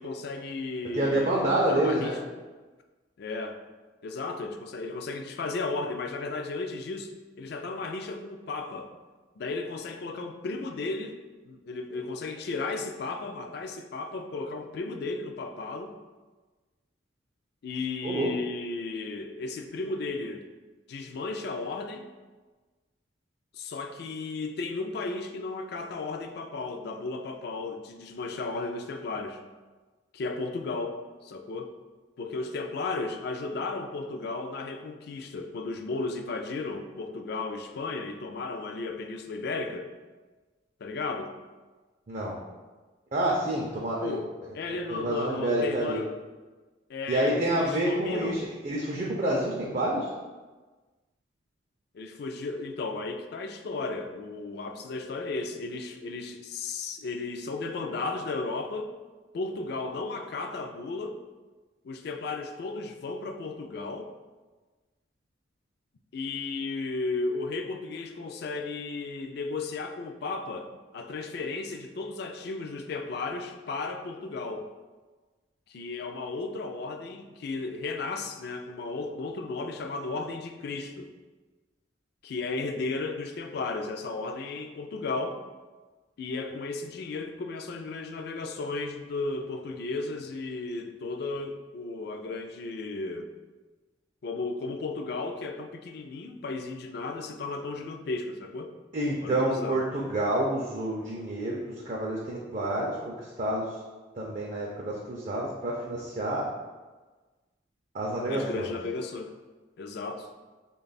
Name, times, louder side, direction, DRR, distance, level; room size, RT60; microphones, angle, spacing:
voice 1, 0.0-2.2 3.2-3.6 4.0-7.1 7.4-8.9 9.4-11.2 11.5-15.9 17.6-20.4 20.9-22.1 23.5-29.4 30.1-31.8 32.2-39.9 40.8-41.3 44.0-46.1 46.9-48.4 51.9-58.9 59.3-61.2 61.8-64.1 66.1-74.7 75.7-81.1 82.2-85.4 86.2-93.3 94.2-98.8 99.2-99.8 108.3-109.3 109.8-110.3, left 3 dB, 55° left, 6 dB, 0.3 m, -34 dB
voice 2, 0.9-2.2 18.0-18.3 42.1-42.4 43.1-44.1 44.7-46.0 47.1-50.1 98.9-103.6 104.2-106.5 107.9-108.7, right 1 dB, 40° right, -3 dB, 0.4 m, -28 dB
3.3 x 2.3 x 4.0 m, 1.3 s
head